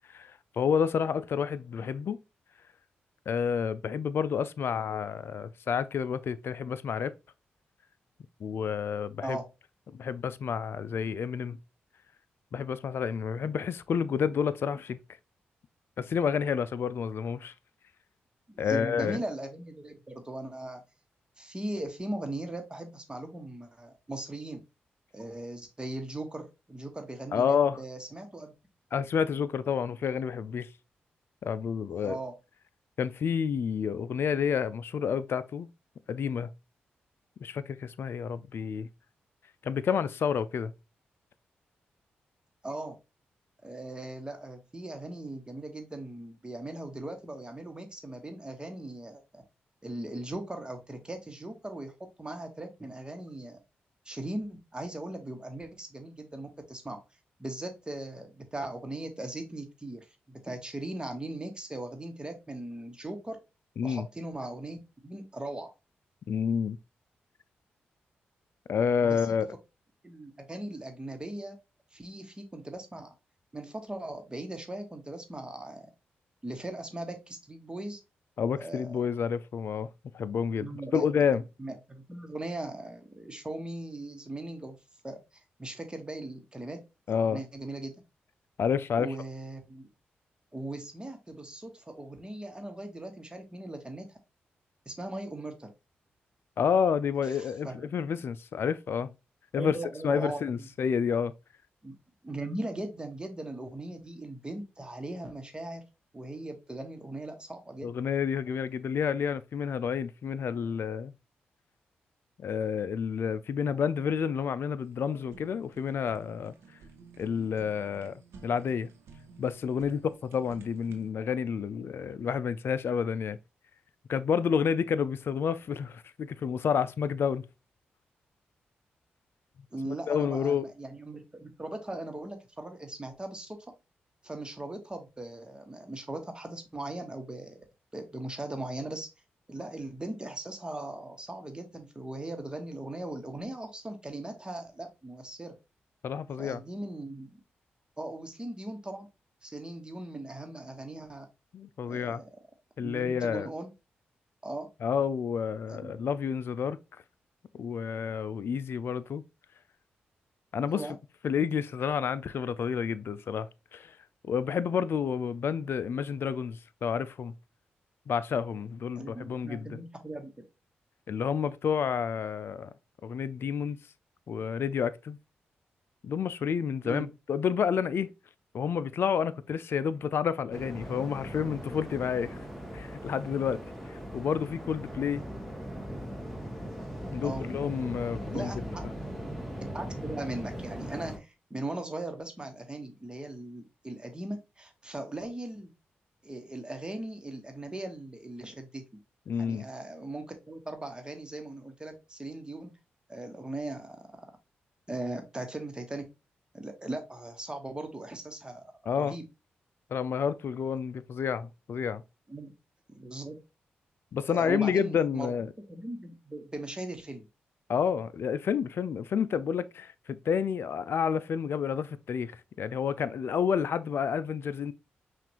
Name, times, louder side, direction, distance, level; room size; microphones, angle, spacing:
voice 1, 0.1-2.2 3.3-7.1 8.4-9.4 9.9-11.6 12.5-15.0 16.0-17.5 18.6-19.2 27.3-27.8 28.9-30.7 31.4-32.2 33.0-35.7 36.1-36.5 37.4-38.9 39.6-40.7 63.8-64.1 66.3-66.8 68.7-69.5 78.4-79.9 80.1-81.4 87.1-87.4 88.6-89.1 96.6-99.1 99.5-99.8 100.0-101.3 107.8-111.1 112.4-116.5 117.2-118.9 119.4-123.4 124.1-127.5 129.9-130.7 146.0-146.6 151.5-152.2 152.8-153.5 154.8-156.8 157.6-159.2 160.5-160.9 161.2-164.0 164.2-167.3 168.1-169.8 171.1-172.7 173.0-173.8 174.3-175.2 176.0-178.1 178.5-182.4 182.7-183.6 183.9-185.2 187.1-188.5 199.3-199.7 208.9-209.2 209.9-212.0 214.1-215.5 217.7-224.7, left 7 dB, 65° left, 0.4 m, -29 dB
voice 2, 18.5-20.8 21.4-24.6 25.1-28.5 32.0-32.3 42.6-43.0 43.6-49.4 49.8-51.9 52.2-53.6 54.0-57.0 57.4-63.4 63.8-65.7 69.0-69.4 70.0-71.6 71.9-73.1 73.5-75.9 76.4-78.0 78.6-79.0 80.6-81.1 81.6-84.8 85.0-86.8 87.2-87.9 89.0-89.9 90.5-94.2 94.9-95.7 97.4-97.9 99.6-100.4 101.8-102.0 102.2-105.8 106.1-107.9 129.7-133.6 134.2-137.6 137.9-139.1 139.5-145.5 146.4-147.4 148.0-149.1 149.4-151.3 151.9-152.3 152.8-153.7 154.4-154.7 155.7-156.1 160.5-160.9 168.9-170.4 176.8-177.1 187.2-187.5 188.3-188.9 189.2-189.3 189.6-195.7 196.2-198.8 199.4-202.7 203.1-204.0 204.9-206.0 206.5-208.6 209.0-209.2 212.3-212.5 212.9-213.4 214.3-215.3 215.7-217.3, right 1 dB, 20° right, 1.2 m, -39 dB
Fire, 114.8-121.1, right 4 dB, 85° right, 0.7 m, -54 dB
Waves surf, 180.5-191.2, equal, ahead, 1.2 m, -39 dB
5.7 x 2.5 x 2.9 m
supercardioid pair, 45°, 4 cm